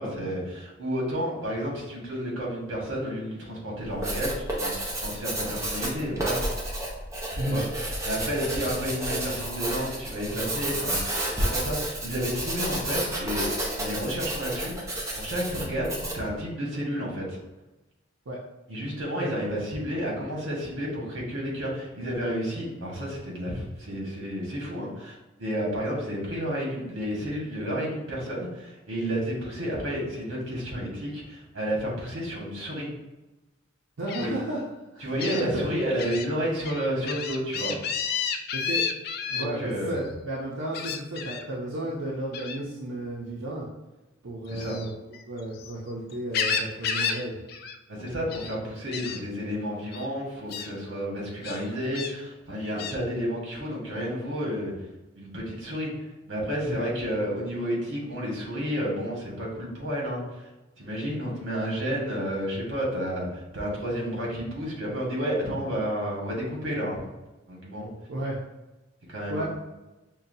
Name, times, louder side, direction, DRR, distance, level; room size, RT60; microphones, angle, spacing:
voice 1, 0.0-6.4 7.4-7.6 8.0-17.4 18.7-32.9 34.2-34.3 35.0-37.8 39.4-40.0 44.5-44.8 47.9-54.7 55.1-55.9 56.3-60.5 60.8-67.0 67.5-67.9 69.1-69.4, equal, 70° right, -3 dB, 1.5 m, -31 dB
Writing, 3.8-16.3, right 1 dB, 15° right, 0.6 m, -31 dB
voice 2, 34.0-34.6 34.9-35.7 38.5-38.9 39.3-43.7 44.2-44.9 45.3-47.4 56.7-56.8 68.1-68.4 69.3-69.4, right 1 dB, 90° right, -5 dB, 0.6 m, -33 dB
Gull seagull, 34.1-34.3 35.2-35.4 36.0-36.3 36.6-39.4 40.7-41.4 42.3-42.6 44.5-45.7 46.1-47.2 47.5-47.8 48.1-48.5 48.9-49.2 49.9-50.1 50.5-50.7 51.4-52.1 52.8-53.0, left 6 dB, 50° left, 0.3 m, -31 dB
5.4 x 2.2 x 2.7 m, 1.1 s
head